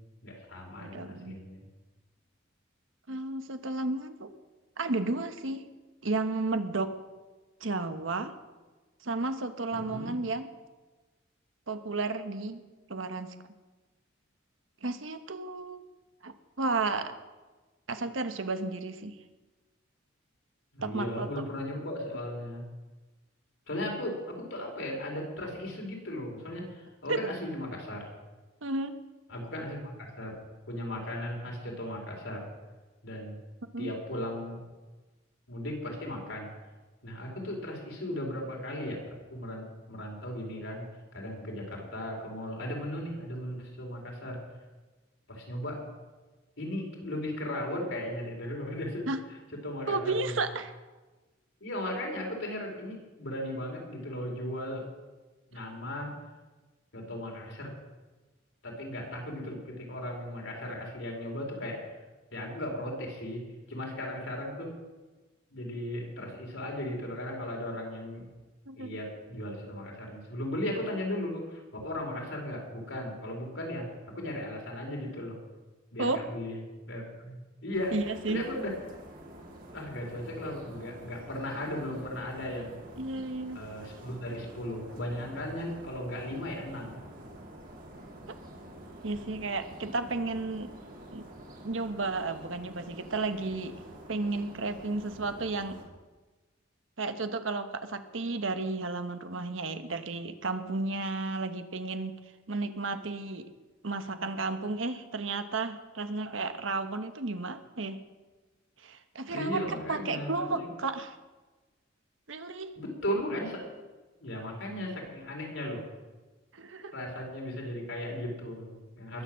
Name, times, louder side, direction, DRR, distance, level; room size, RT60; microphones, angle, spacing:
voice 1, 0.2-1.7 9.7-10.1 20.7-22.7 23.7-28.1 29.3-32.5 33.0-33.4 33.8-34.6 35.5-36.5 37.0-44.4 45.3-45.9 46.6-49.4 49.6-50.3 51.6-54.9 55.5-56.2 56.9-57.8 58.6-62.0 62.3-64.7 65.5-68.3 68.8-75.4 75.9-78.7 79.7-82.8 83.5-87.0 109.3-110.7 112.7-113.6 114.2-115.8 116.9-119.2, left 1 dB, 75° left, -1 dB, 4.4 m, -36 dB
voice 2, 0.8-1.4 3.1-4.3 4.8-5.7 6.0-6.9 7.6-8.4 9.0-10.5 11.7-12.6 12.9-13.3 14.8-15.8 16.2-17.1 17.9-19.2 20.8-21.3 27.1-27.2 28.6-29.0 33.7-33.9 49.1-49.2 49.9-50.7 68.7-69.0 76.0-76.2 77.9-78.4 83.0-83.6 88.3-88.4 89.0-90.7 91.1-91.3 91.6-93.8 94.1-95.8 97.0-102.1 102.5-103.5 103.8-108.0 108.8-111.2 112.3-112.8 116.5-116.9, right 3 dB, 75° right, 9 dB, 1.1 m, -33 dB
sound 1, 77.7-95.9, right 1 dB, 45° right, 2.6 m, -48 dB
21.0 x 7.1 x 7.5 m, 1.2 s
head